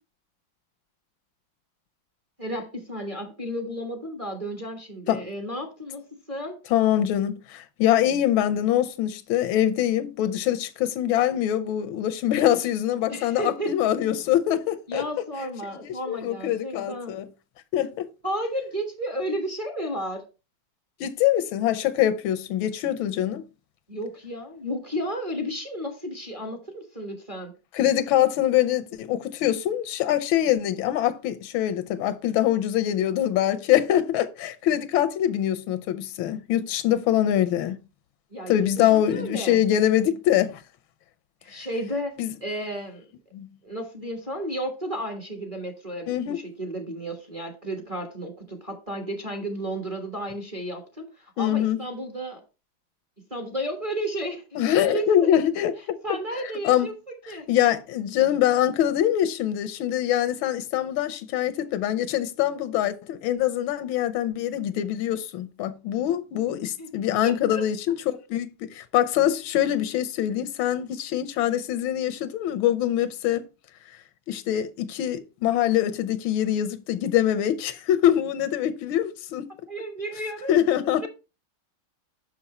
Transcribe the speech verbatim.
Serap, bir saniye, akbilimi bulamadın da döneceğim şimdi. Ta- E, ne yaptın, nasılsın? tamam canım. Ya iyiyim ben de ne olsun işte evdeyim. Bu dışarı çıkasım gelmiyor bu ulaşım belası yüzünden. Bak sen de akbil mi arıyorsun? Ya Şimdi sorma sorma geçmiyor mu o kredi gerçekten. kartı? Hayır, geçmiyor, öyle bir şey mi var? Ciddi misin? Ha şaka yapıyorsun. Geçiyordur canım. Yok ya, yok ya, öyle bir şey mi? Nasıl bir şey, anlatır mısın lütfen? Kredi kartını böyle okutuyorsun. Şey, şey yerine ama akbil şöyle tabii akbil daha ucuza geliyordur belki. Kredi kartıyla biniyorsun otobüse. Yurt dışında falan öyle. Ya Tabii yurt biz daha o dışında şeye öyle. gelemedik de. Şeyde Biz e, nasıl diyeyim sana, New York'ta da aynı şekilde metroya Hı bu hı, şekilde biniyorsun, yani kredi kartını okutup. Hatta geçen gün Londra'da da aynı şeyi yaptım. hı Ama hı. İstanbul'da İstanbul'da yok böyle bir şey. Neredesin? Sen nerede Am yaşıyorsun ki? ya canım ben Ankara'dayım ya şimdi. Şimdi yani sen İstanbul'dan şikayet etme. Ben geçen İstanbul'daydım. En azından bir yerden bir yere gidebiliyorsun. Bak bu bu ist- bir Ankaralı için çok büyük bir. Bak sana şöyle bir şey söyleyeyim. Sen hiç şeyin çaresizliğini yaşadın mı? Google Maps'e işte iki mahalle ötedeki yeri yazıp da gidememek. Bu ne demek biliyor musun? Hayır, bilmiyorum.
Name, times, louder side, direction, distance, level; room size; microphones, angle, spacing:
voice 1, 2.4-6.6 13.1-13.7 14.9-17.1 18.2-20.2 23.9-27.5 38.3-39.6 41.4-43.1 43.6-52.4 53.3-54.6 54.9-55.3 56.0-56.9 57.3-57.5 66.8-66.9 67.2-67.6 79.7-80.5 81.0-81.1, right 1 dB, 20° right, 1.0 m, -33 dB
voice 2, 6.7-15.0 16.1-17.3 17.7-18.1 21.0-23.4 27.7-37.8 38.5-40.6 42.2-42.3 43.3-43.5 46.1-46.4 51.4-51.8 54.5-56.2 56.6-56.9 57.3-73.5 74.3-79.5 80.5-81.1, left 11 dB, 80° left, 1.4 m, -24 dB
6.1 x 6.0 x 4.1 m
omnidirectional pair, 2.2 m